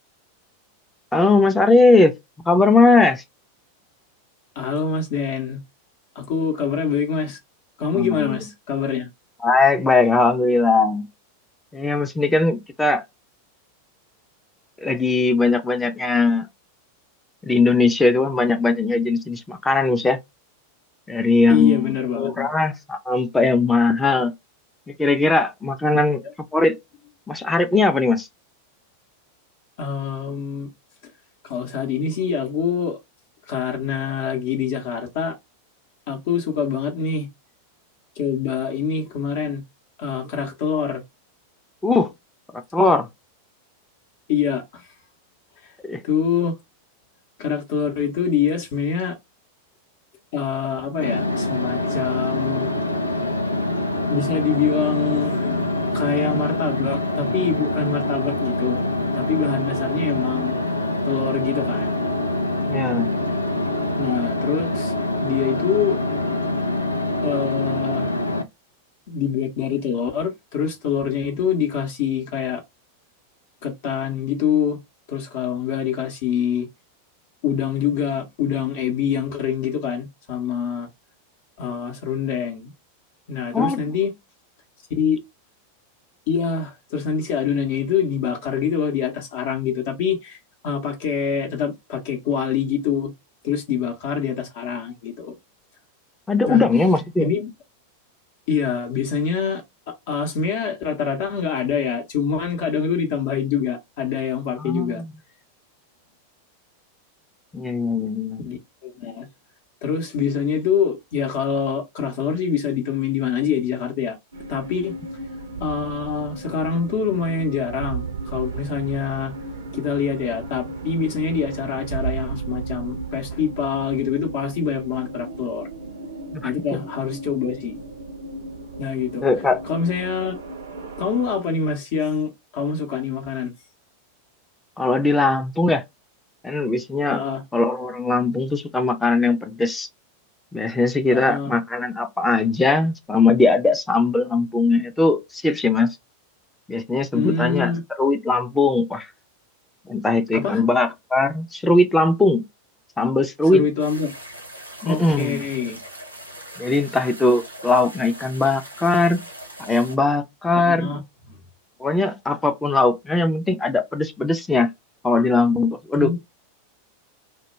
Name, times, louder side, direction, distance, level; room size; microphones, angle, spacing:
voice 1, 1.1-2.1 2.5-3.2 7.9-8.4 9.4-11.1 11.7-13.0 14.8-16.5 17.4-20.2 21.1-24.3 25.0-26.2 26.5-26.8 27.3-28.3 41.8-42.1 42.7-43.1 45.8-46.0 62.7-63.1 83.5-83.8 96.3-97.3 104.6-105.1 107.5-108.5 126.3-126.5 129.2-129.6 134.8-135.8 136.4-137.2 137.5-139.9 140.5-145.9 146.7-147.7 148.0-149.1 149.9-152.4 153.0-153.6 154.8-155.4 156.6-159.2 159.7-160.9 161.8-164.7 165.0-166.1, left 3 dB, 10° left, 0.5 m, -19 dB
voice 2, 4.6-5.6 6.1-7.4 7.8-9.1 21.5-22.5 29.8-30.7 31.4-33.0 33.5-35.4 36.1-37.3 38.2-39.6 40.0-41.0 44.3-44.8 46.0-46.5 47.4-49.2 50.3-52.7 54.1-58.8 59.1-60.6 61.0-62.0 64.0-64.9 65.2-66.0 67.2-68.0 69.1-72.6 73.6-74.8 75.1-76.7 77.4-80.9 81.6-82.7 83.3-84.1 84.9-85.2 86.3-90.4 90.6-93.1 93.4-95.4 96.5-96.6 97.2-97.5 98.5-99.6 100.1-105.0 108.4-109.3 109.8-114.2 114.5-114.9 115.6-119.3 119.7-125.7 126.4-127.8 128.8-129.2 129.6-130.4 131.0-133.5 137.1-137.4 141.1-141.5 147.1-147.8 150.3-150.6 153.5-154.1 154.8-155.8 160.6-161.0 166.0-166.2, left 7 dB, 50° left, 0.7 m, -25 dB
sound 1, 51.0-68.4, left 2 dB, 85° left, 0.4 m, -24 dB
sound 2, 114.3-131.4, right 3 dB, 65° right, 0.5 m, -34 dB
sound 3, 153.8-160.0, right 1 dB, 85° right, 0.8 m, -40 dB
2.2 x 2.1 x 2.9 m
figure-of-eight pair, 90°, 0 cm